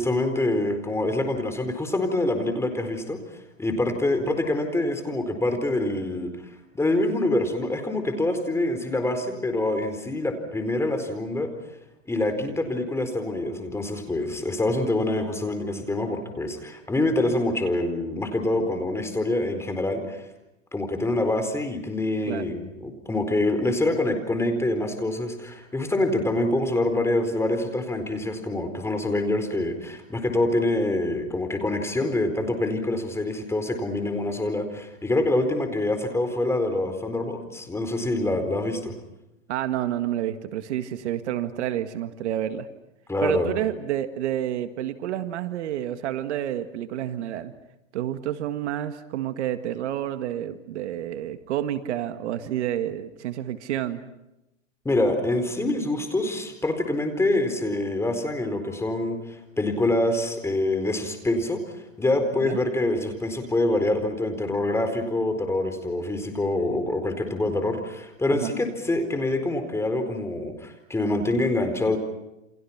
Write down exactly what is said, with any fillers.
Justamente como es la continuación de justamente de la película que has visto y parte, prácticamente es como que parte del, del mismo universo, ¿no? Es como que todas tienen en sí la base, pero en sí la primera, la segunda y la quinta película están unidas. Entonces, pues está bastante buena justamente en ese tema porque pues a mí me interesa mucho, el- más que todo cuando una historia en general como que tiene una base y Claro. tiene como que la historia conec- conecta y demás cosas. Y justamente también podemos hablar varias, de varias otras franquicias como que son los Avengers, que más que todo tiene como que conexión de tanto películas o series y todo se combina en una sola. Y creo que la última que han sacado fue la de los Thunderbolts. No sé si la, la has visto. Ah, no, no, no me la he visto, pero sí, sí, sí he visto algunos trailers y sí me gustaría verla. Pero tú eres Claro. de, de películas más de, o sea, hablando de películas en general, ¿tus gustos son más como que de terror, de, de cómica o así de ciencia ficción? Mira, en sí mis gustos prácticamente se basan en lo que son películas eh, de suspenso. Ya puedes ver ¿Ya? que el suspenso puede variar tanto en terror gráfico, terror esto, físico o, o cualquier tipo de terror. Pero en sí Ajá. que, se- que me dé como que algo como que me mantenga enganchado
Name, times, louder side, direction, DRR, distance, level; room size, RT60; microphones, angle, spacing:
voice 1, 0.0-3.2 3.6-6.3 6.7-11.5 12.1-20.2 20.7-38.9 43.1-43.5 54.8-61.6 62.0-72.0, left 2 dB, 5° left, 7 dB, 4.4 m, -25 dB
voice 2, 39.5-42.7 43.2-47.5 47.9-54.0 62.4-62.6 68.3-68.5, right 11 dB, 60° right, 9 dB, 1.9 m, -29 dB
29.5 x 27.5 x 6.0 m, 0.91 s
hypercardioid pair, 130°, 38 cm